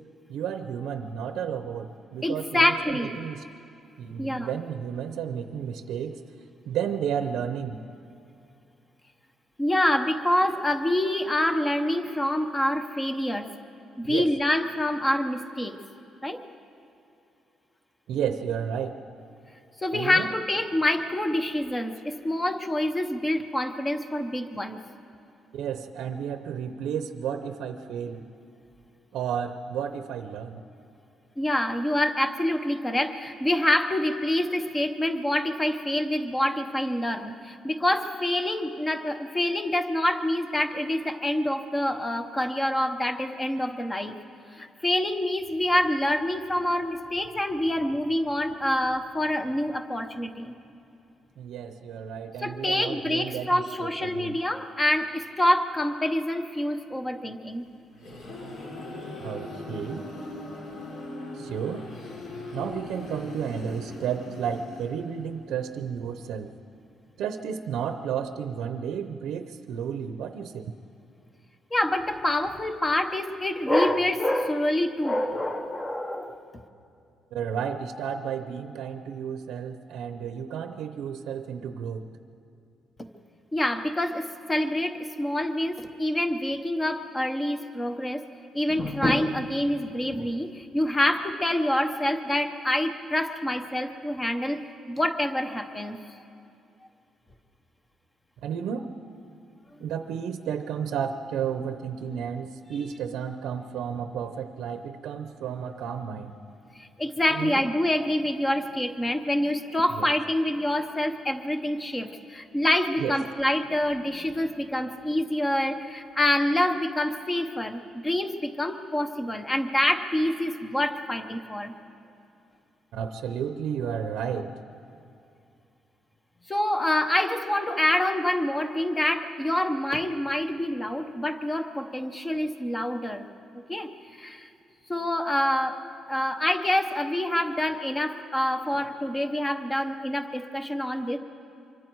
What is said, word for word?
You are human, not a robot. Because humans are Exactly. making mis- Yeah. when humans are making mistakes, then they are learning. Yeah, because uh, we are learning from our failures. We Yes, learn from our mistakes, right? yes, you are right. So we And you have to know, take micro decisions. Small choices build confidence for big ones. yes, and we have to replace what if I fail or what if I learn. Yeah, you are absolutely correct. We have to replace the statement "What if I fail?" with "What if I learn?" Because failing, not, uh, failing does not mean that it is the end of the uh, career or that is end of the life. Failing means we are learning from our mistakes and we are moving on uh, for a new opportunity. Yes, you are right. So And we are take not doing breaks that from mistakes social again. media and stop comparison fuels overthinking. Okay. So now we can come to another step like rebuilding trust in yourself. Trust is not lost in one day, it breaks slowly. What you say? Yeah, but the powerful part is it rebuilds slowly too. You're right. Start by being kind to yourself, and uh, you can't hate yourself into growth. Yeah, because celebrate small wins, even waking up early is progress, even trying again is bravery. You have to tell yourself that I trust myself to handle whatever happens. And you know, the peace that comes after overthinking ends, peace doesn't come from a perfect life, it comes from a calm mind. And Exactly, you I do know, agree with your statement. When you stop yes, fighting with yourself, everything shifts. Life yes, becomes lighter, decisions becomes easier, and love becomes safer. Dreams become possible, and that peace is worth fighting for. absolutely, you are right. So, uh, I just want to add on one more thing that your mind might be loud, but your potential is louder. Okay. So, uh, uh, I guess uh, we have done enough uh, for today. We have done enough discussion on this.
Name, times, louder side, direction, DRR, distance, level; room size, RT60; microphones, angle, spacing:
voice 1, 0.3-3.4 4.0-6.2 6.7-7.8 14.1-14.3 18.1-19.0 19.9-20.3 25.5-28.2 29.1-30.6 51.4-54.4 59.2-60.1 61.3-61.8 62.5-66.5 67.2-70.7 77.3-82.1 98.4-98.9 99.8-106.4 107.3-107.7 109.9-110.1 113.0-113.2 122.9-124.5, right 8 dB, 80° right, 9 dB, 0.7 m, -32 dB
voice 2, 2.2-3.3 4.2-4.5 9.6-13.5 14.0-15.8 16.2-16.4 19.8-24.8 31.4-44.2 44.5-50.5 52.4-57.6 71.7-76.4 83.5-88.3 88.5-94.6 94.9-96.0 106.8-121.7 126.5-133.3 133.5-133.9 134.2-134.5 134.9-141.2, left 1 dB, 10° left, 8 dB, 0.9 m, -26 dB
sound 1, 57.7-65.4, left 1 dB, 60° left, 3.5 m, -39 dB
25.0 x 24.0 x 4.7 m, 2.6 s
cardioid pair, 180°, 0 cm